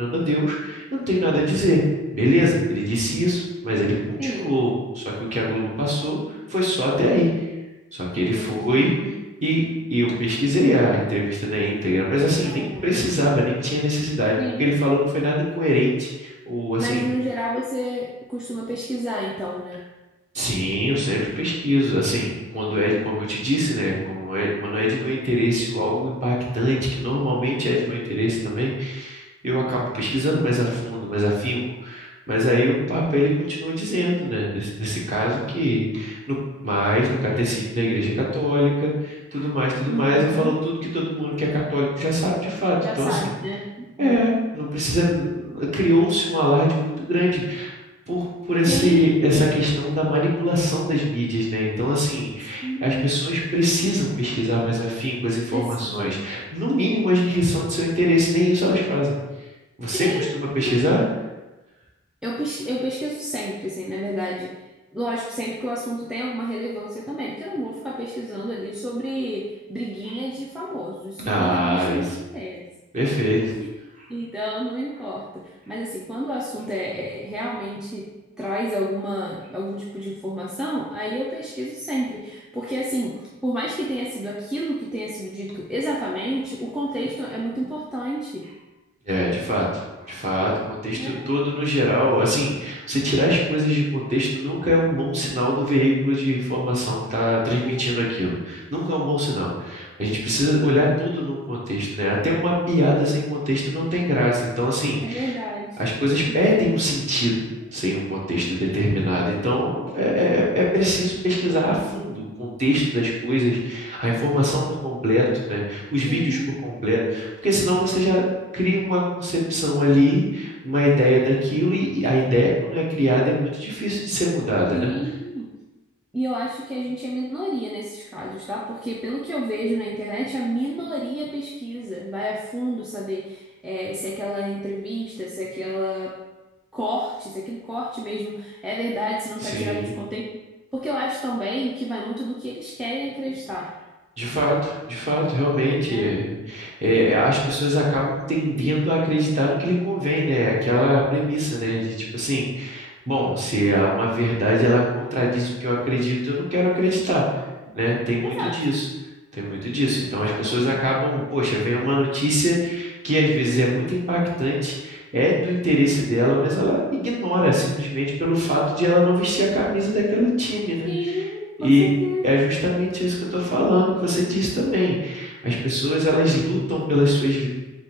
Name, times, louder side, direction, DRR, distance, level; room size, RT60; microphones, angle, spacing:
voice 1, 0.0-1.8 2.1-7.5 7.9-8.9 9.4-9.6 9.9-17.1 20.3-36.4 36.6-43.2 44.0-47.7 48.1-59.2 59.8-61.0 71.2-72.0 72.9-73.5 89.1-105.3 105.8-107.4 107.7-118.3 118.5-124.9 139.4-139.9 144.2-157.2 157.7-158.9 159.3-171.2 171.6-171.9 172.2-177.5, equal, 35° right, -3 dB, 1.0 m, -22 dB
voice 2, 4.2-4.5 8.2-9.2 12.4-12.9 14.4-14.7 16.8-19.9 26.1-26.2 39.9-40.6 42.8-44.3 48.6-49.4 52.6-53.1 55.5-56.2 59.9-61.1 62.2-64.6 64.9-72.7 73.6-73.7 74.1-78.1 78.4-88.5 90.9-91.3 97.6-98.0 105.0-105.8 106.2-106.3 116.1-116.5 124.7-125.5 126.1-136.2 136.7-140.3 140.7-143.7 145.9-146.2 158.2-158.6 160.2-160.8 170.8-172.3, equal, 5° right, -5 dB, 0.3 m, -29 dB
3.5 x 3.0 x 4.4 m, 1.1 s
head